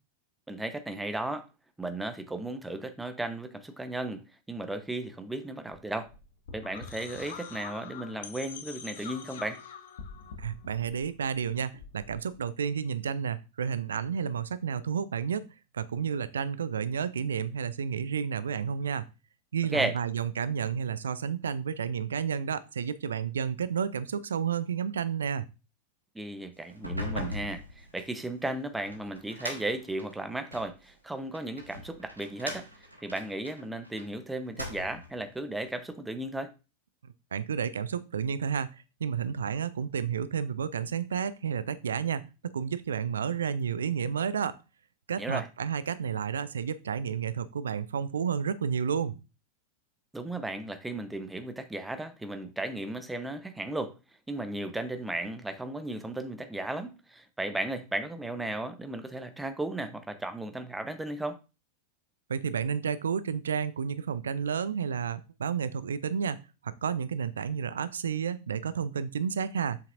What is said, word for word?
Mình thấy cách này hay đó. Mình á, thì cũng muốn thử kết nối tranh với cảm xúc cá nhân, nhưng mà đôi khi thì không biết nên bắt đầu từ đâu. Vậy bạn có thể gợi ý cách nào á, để mình làm quen với cái việc này tự nhiên không bạn? À, bạn hãy để ý ba điều nha, là cảm xúc đầu tiên khi nhìn tranh nè, rồi hình ảnh hay là màu sắc nào thu hút bạn nhất, và cũng như là tranh có gợi nhớ kỷ niệm hay là suy nghĩ riêng nào với bạn không nha. Ghi Ok, lại vài dòng cảm nhận hay là so sánh tranh với trải nghiệm cá nhân đó sẽ giúp cho bạn dần kết nối cảm xúc sâu hơn khi ngắm tranh nè. ghi về trải nghiệm của mình ha. Vậy khi xem tranh đó bạn mà mình chỉ thấy dễ chịu hoặc lạ mắt thôi, không có những cái cảm xúc đặc biệt gì hết á, thì bạn nghĩ á, mình nên tìm hiểu thêm về tác giả hay là cứ để cảm xúc nó tự nhiên thôi? Bạn cứ để cảm xúc tự nhiên thôi ha, nhưng mà thỉnh thoảng á, cũng tìm hiểu thêm về bối cảnh sáng tác hay là tác giả nha, nó cũng giúp cho bạn mở ra nhiều ý nghĩa mới đó. Kết Hiểu rồi. hợp cả hai cách này lại đó sẽ giúp trải nghiệm nghệ thuật của bạn phong phú hơn rất là nhiều luôn. Đúng á bạn, là khi mình tìm hiểu về tác giả đó thì mình trải nghiệm nó xem nó khác hẳn luôn. Nhưng mà nhiều tranh trên mạng lại không có nhiều thông tin về tác giả lắm. Vậy bạn ơi, bạn có cái mẹo nào á để mình có thể là tra cứu nè hoặc là chọn nguồn tham khảo đáng tin hay không? Vậy thì bạn nên tra cứu trên trang của những cái phòng tranh lớn hay là báo nghệ thuật uy tín nha, hoặc có những cái nền tảng như là Artsy á, để có thông tin chính xác ha.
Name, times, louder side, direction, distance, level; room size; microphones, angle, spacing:
voice 1, 0.5-1.4 1.8-6.1 6.5-9.6 19.7-19.9 26.1-36.5 45.2-45.5 50.1-53.9 54.3-61.4, right 2 dB, 5° right, 0.8 m, -35 dB
sound 1, 5.7-12.5, left 6 dB, 60° left, 1.1 m, -45 dB
voice 2, 10.4-15.4 15.7-19.1 19.5-25.4 37.0-38.7 39.0-44.6 45.1-49.2 62.3-66.4 66.6-69.8, right 7 dB, 65° right, 0.5 m, -31 dB
sound 2, 26.7-30.8 31.3-34.1 34.4-35.2, left 1 dB, 85° right, 1.1 m, -40 dB
7.4 x 5.8 x 2.5 m
figure-of-eight pair, 90°, 0 cm